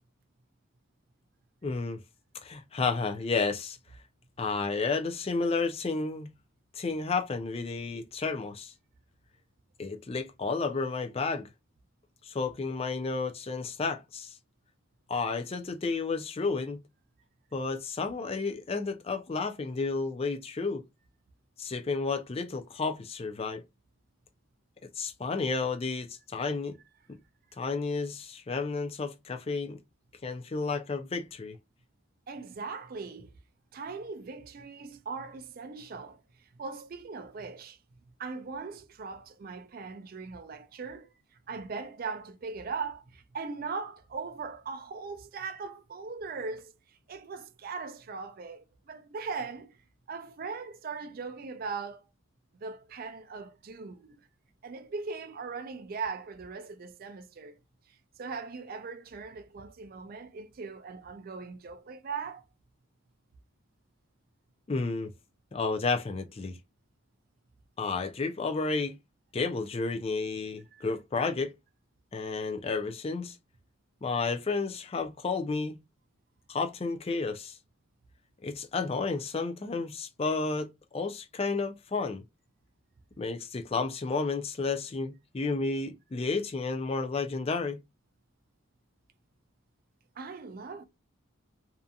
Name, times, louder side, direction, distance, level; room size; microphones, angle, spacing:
voice 1, 1.6-2.0 2.4-3.8 4.4-6.3 6.7-8.7 9.8-11.5 12.2-14.4 15.1-16.8 17.5-20.8 21.6-23.6 25.0-26.8 27.6-29.8 30.2-31.6 64.7-65.1 65.5-66.6 67.8-69.0 69.3-71.5 72.1-73.4 74.0-75.8 76.5-77.6 78.4-80.7 80.9-82.2 83.2-87.8, left 4 dB, 30° left, 0.4 m, -31 dB
voice 2, 32.3-33.3 33.7-37.8 38.2-41.1 41.5-49.8 50.1-52.1 52.6-54.2 54.6-57.6 57.9-62.4 70.7-70.8 90.2-90.8, right 4 dB, 40° right, 0.3 m, -39 dB
2.7 x 2.5 x 2.2 m
head